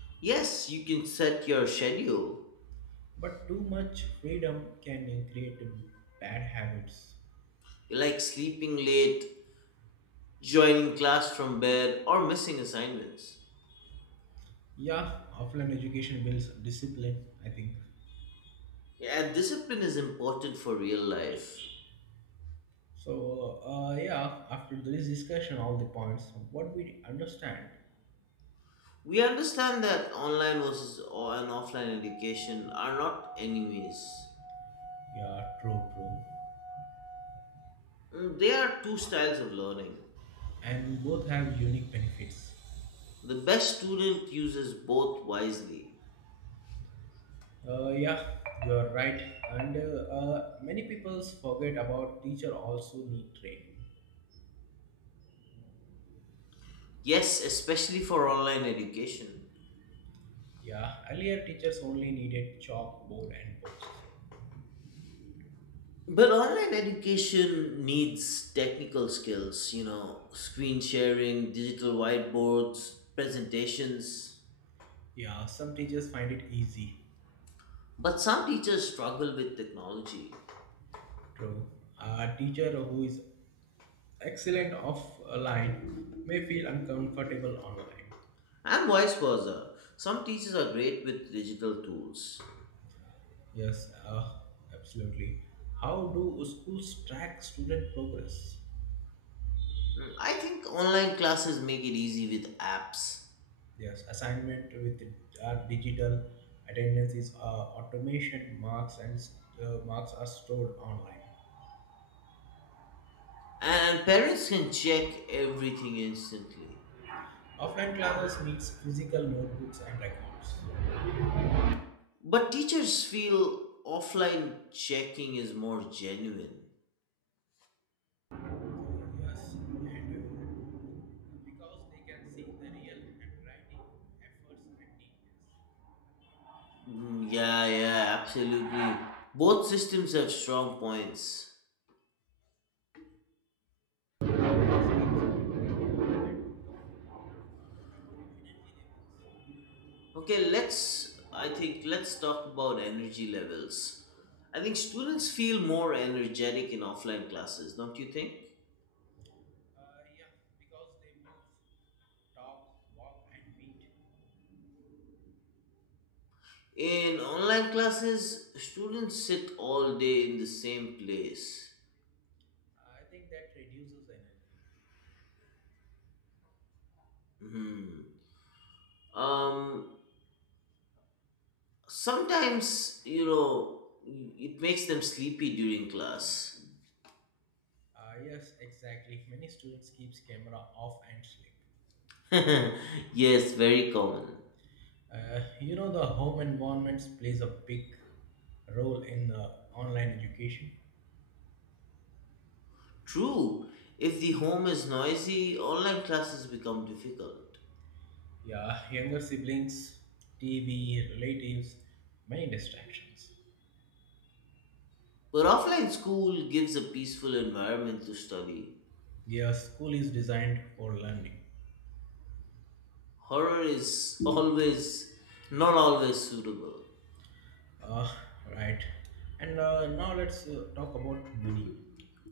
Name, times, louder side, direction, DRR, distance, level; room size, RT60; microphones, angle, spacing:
voice 1, 0.2-2.4 7.9-9.2 10.4-13.3 19.0-21.6 29.0-34.3 38.1-40.0 43.2-45.8 57.0-59.4 63.6-64.1 66.1-74.3 78.0-80.6 80.9-81.0 85.8-86.4 87.3-87.4 88.6-92.5 100.0-103.2 113.6-116.7 122.2-123.6 123.8-126.6 136.9-139.0 139.3-141.5 142.9-143.0 150.1-153.9 154.5-158.3 166.4-171.7 177.4-178.0 179.1-179.8 181.9-183.7 184.0-186.7 192.3-194.3 203.1-203.6 204.0-207.3 215.3-218.7 223.2-226.8 231.4-232.3, left 4 dB, 50° left, 6 dB, 0.5 m, -30 dB
voice 2, 3.2-5.8 6.2-7.0 14.8-17.7 21.3-21.8 23.1-27.6 35.1-36.2 39.0-39.1 40.6-42.5 47.6-53.6 59.4-59.5 60.6-63.6 64.4-64.5 65.0-65.4 75.2-76.9 81.4-81.6 82.0-83.2 84.2-85.8 86.3-87.9 93.5-94.3 94.9-95.3 95.8-98.5 99.7-100.4 103.8-106.2 106.7-109.3 109.6-111.3 111.6-111.8 113.4-113.8 115.4-115.9 116.9-121.7 128.3-131.1 131.6-131.8 132.1-133.1 133.5-133.6 137.2-139.2 144.2-147.5 147.8-148.4 151.3-152.0 160.7-160.9 162.4-162.6 163.0-163.1 173.1-173.9 188.0-188.4 188.8-190.9 195.1-197.8 198.7-200.7 208.4-209.9 210.4-211.7 212.3-213.3 219.3-221.3 227.8-228.9 229.4-231.7, right 8 dB, 40° right, 7 dB, 0.4 m, -35 dB
Singing / Glass, 31.1-37.7, right 2 dB, 10° right, 0.9 m, -46 dB
3.5 x 2.0 x 4.0 m, 0.76 s
hypercardioid pair, 105°, 14 cm